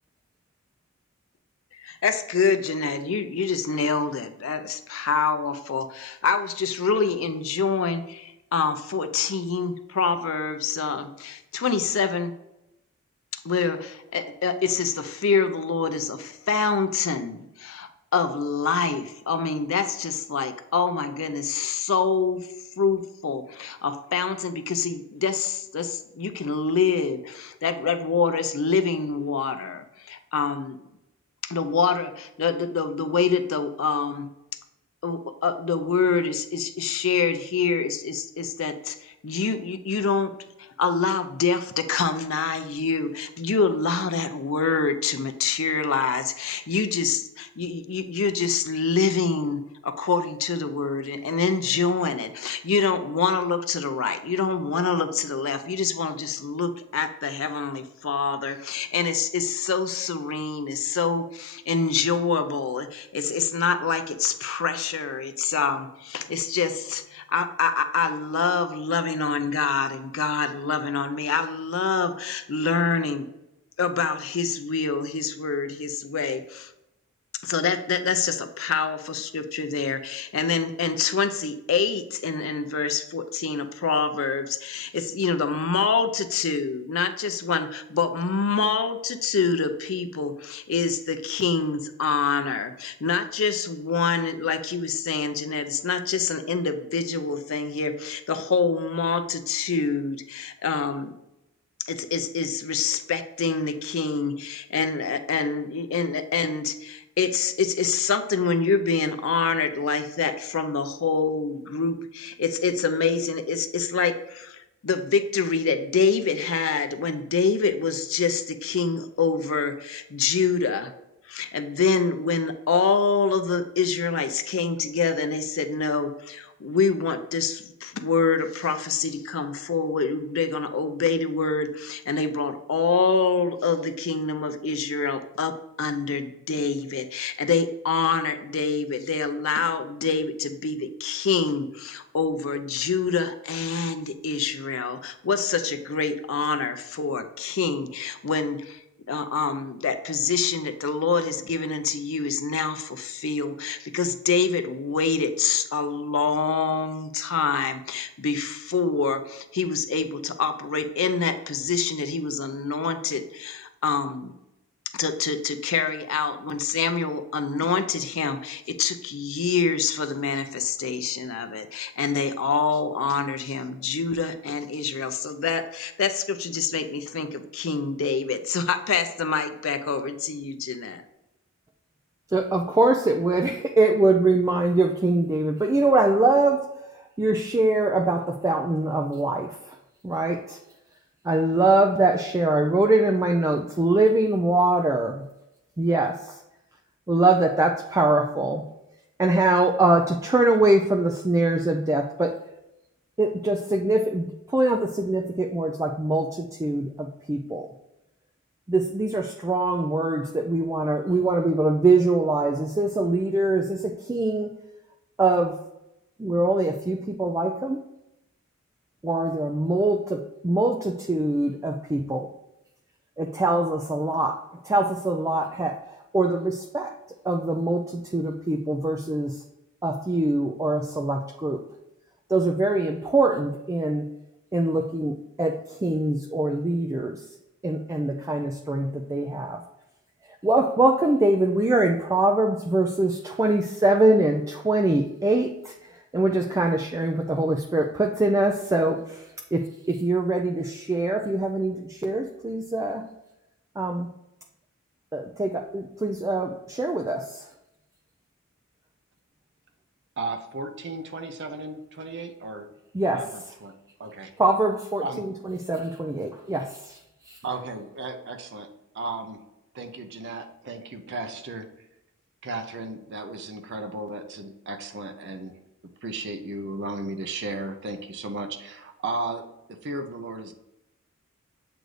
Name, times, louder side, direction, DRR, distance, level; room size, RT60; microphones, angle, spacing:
voice 1, 1.8-12.3 13.4-22.5 22.8-30.8 31.4-34.3 35.0-40.3 40.6-73.3 73.8-76.7 77.4-101.1 101.9-120.9 121.3-148.8 149.1-164.3 164.9-181.0, left 5 dB, 75° left, 9 dB, 0.5 m, -26 dB
voice 2, 182.3-186.7 186.9-189.7 190.0-190.6 191.2-195.2 195.8-196.4 197.1-198.6 199.2-202.3 203.2-207.7 208.7-214.5 215.2-215.5 216.2-217.8 219.0-222.3 223.2-224.4 224.6-226.9 227.2-229.4 229.8-231.6 232.3-234.1 234.5-237.2 237.6-239.6 240.4-249.2 249.5-253.0 253.8-254.1 255.1-257.5 262.9-263.2 264.4-267.0 267.3-267.4, right 2 dB, 15° right, 2 dB, 0.3 m, -23 dB
voice 3, 260.2-262.7 263.1-263.7 264.0-264.3 265.0-265.2 267.4-268.7 268.9-269.4 269.7-271.7 272.4-275.6 276.0-279.4 279.7-280.5, right 2 dB, 55° right, 7 dB, 0.6 m, -34 dB
7.8 x 2.6 x 4.8 m, 0.87 s
head